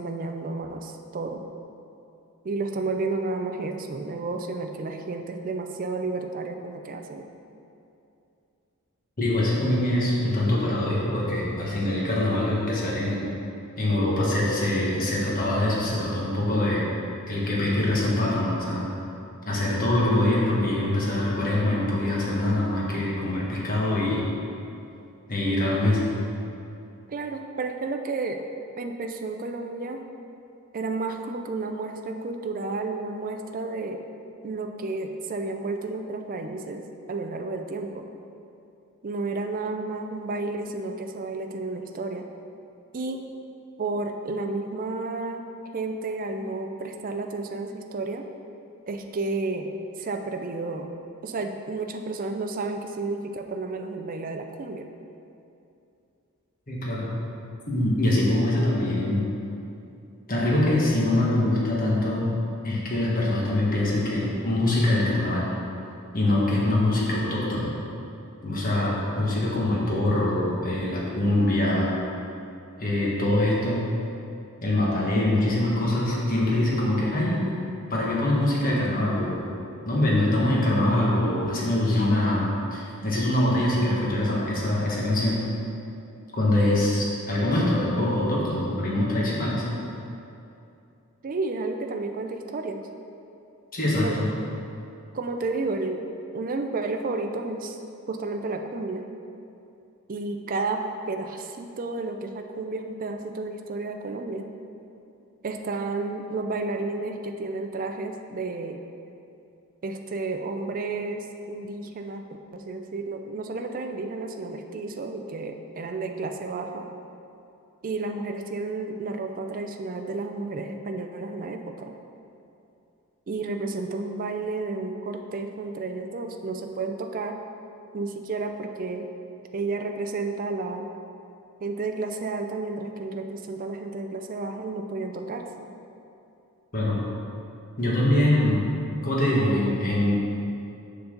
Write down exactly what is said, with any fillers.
dañándonos todo. Y lo estamos viendo nada más en su negocio en el que la gente es demasiado libertaria con lo que hacen. Digo, ese también es un tanto paradójico porque al final el carnaval al empezar en, en Europa se, se, se trataba de eso, se trataba un poco de que el que peca y reza empana, o sea, hacer todo lo que podían porque iba a empezar la cuaresma y no podía hacer nada más que comer pescado y, e ir a la misa. Claro, pero es que lo que empezó en Colombia era más como que una muestra cultural, una muestra de lo que se habían vuelto nuestras raíces a lo largo del tiempo. No era nada más un baile, sino que ese baile tiene una historia. Y por la misma gente, al no prestarle atención a esa historia, es que se ha perdido. O sea, muchas personas no saben qué significa por lo menos el baile de la cumbia. Sí, claro. Mm, Y así como eso también, algo que sí no me gusta tanto es que las personas también piensen que es música de carnaval y no que es una música autóctona. O sea, música como el porro, eh, la cumbia, eh, todo esto, el mapalé, muchísimas cosas, siempre dicen como que, ay, ¿para qué pones música de carnaval? Pero, no, hombre, no estamos en carnaval, o hacen alusión a, necesito una botella si quiero escuchar esa, esa, esa canción, cuando es algo nuestro, algo autóctono, ritmos tradicionales. Sí, es algo que también cuenta historias. Sí, Como, exacto. como te digo, el- uno de mis bailes favoritos es justamente la cumbia. Y cada pedacito de lo que es la cumbia es un pedacito de la historia de Colombia. Están los bailarines que tienen trajes de este, hombres indígenas, por así decirlo. No solamente eran indígenas, sino mestizos y que eran de clase baja. Y las mujeres tienen la ropa tradicional de las mujeres españolas en la época. Y representa un baile de un cortejo entre ellas dos. No se pueden tocar ni siquiera porque ella representa a la gente de clase alta mientras que él representa a la gente de clase baja y no podían tocarse. Bueno, yo también, ¿cómo te digo? En, en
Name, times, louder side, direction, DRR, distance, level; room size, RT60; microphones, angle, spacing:
voice 1, 0.0-1.4 2.4-7.3 27.1-28.4 28.8-30.0 30.7-34.0 34.4-38.1 39.0-42.2 42.9-43.2 43.8-45.4 45.7-48.2 48.9-49.7 50.0-50.9 51.2-54.9 91.2-92.8 94.0-94.2 95.1-96.0 96.3-97.8 98.1-99.0 100.1-104.5 105.4-108.8 109.8-112.2 112.5-116.9 117.8-121.9 123.3-127.4 127.9-129.1 129.5-130.9 131.6-135.7, right 3 dB, 40° right, 5 dB, 0.4 m, -31 dB
voice 2, 9.2-13.2 13.8-16.9 17.3-18.9 19.5-24.3 25.3-26.1 56.7-57.1 57.7-59.3 60.3-62.3 62.6-65.5 66.1-67.7 68.4-72.0 72.8-73.8 74.6-77.4 77.9-79.4 79.8-85.4 86.3-89.6 93.7-94.3 136.7-137.0 137.8-138.6 139.0-140.1, left 1 dB, 40° left, -4 dB, 1.4 m, -24 dB
7.0 x 4.0 x 6.5 m, 2.7 s
head